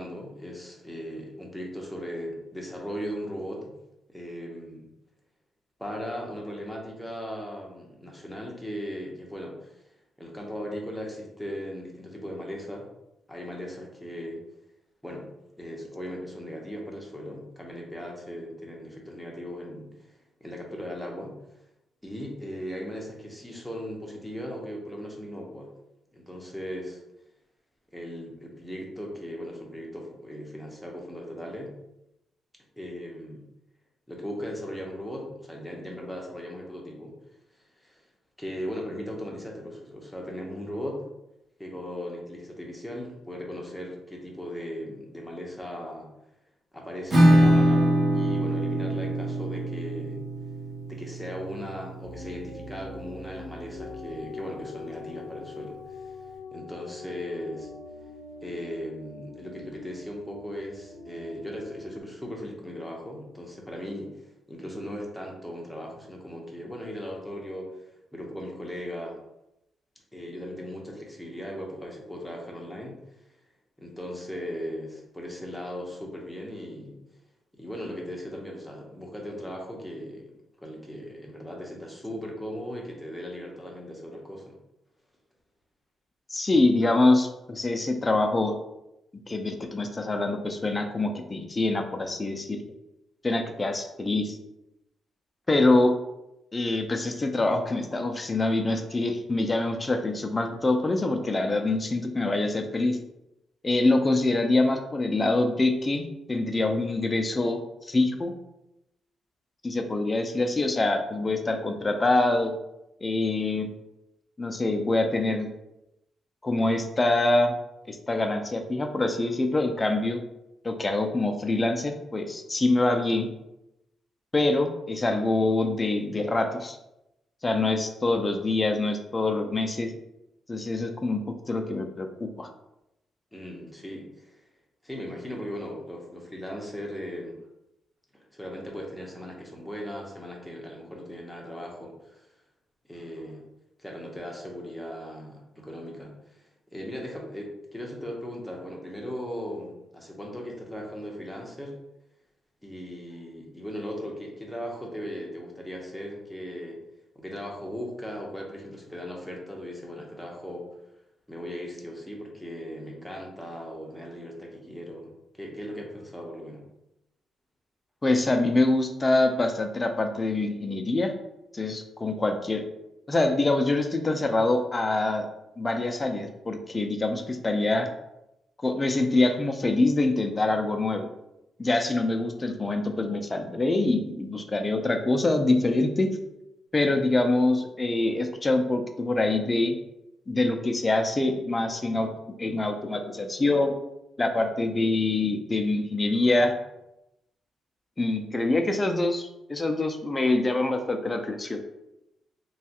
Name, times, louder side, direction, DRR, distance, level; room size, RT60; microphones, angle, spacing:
voice 1, 0.0-3.7 4.1-4.9 5.8-9.7 10.2-12.9 13.3-14.4 15.0-15.3 15.6-20.1 20.4-21.4 22.0-25.7 26.1-27.0 27.9-31.7 32.8-33.4 34.1-37.2 37.8-38.0 38.4-41.1 41.6-46.1 46.7-50.2 50.9-56.2 56.5-57.7 58.4-67.7 68.1-69.2 70.1-73.0 73.8-77.0 77.5-80.3 80.6-84.6 133.3-134.4 134.8-137.4 138.1-142.3 142.9-143.4 143.8-151.7 152.6-156.8 157.2-160.7 161.3-166.6, equal, 5° left, -1 dB, 0.8 m, -38 dB
Acoustic guitar / Strum, 47.1-52.5, equal, 35° right, 1.1 m, -23 dB
sound 1, 52.0-62.0, left 3 dB, 85° left, 0.4 m, -43 dB
voice 2, 86.3-88.6 89.3-92.6 93.2-94.4 95.5-95.9 96.5-103.0 103.6-108.3 109.6-112.5 113.0-113.7 114.4-115.5 116.4-117.5 117.9-120.2 120.6-123.3 124.3-126.8 127.4-129.9 130.5-131.2 131.5-132.5 168.0-171.1 171.5-172.6 173.1-175.3 175.6-177.9 178.6-181.1 181.6-186.1 186.7-189.8 190.3-192.1 192.4-193.8 194.2-196.5 198.0-201.6, left 2 dB, 25° left, 5 dB, 0.4 m, -25 dB
3.1 x 2.3 x 2.8 m, 0.88 s
cardioid pair, 100°, 0 cm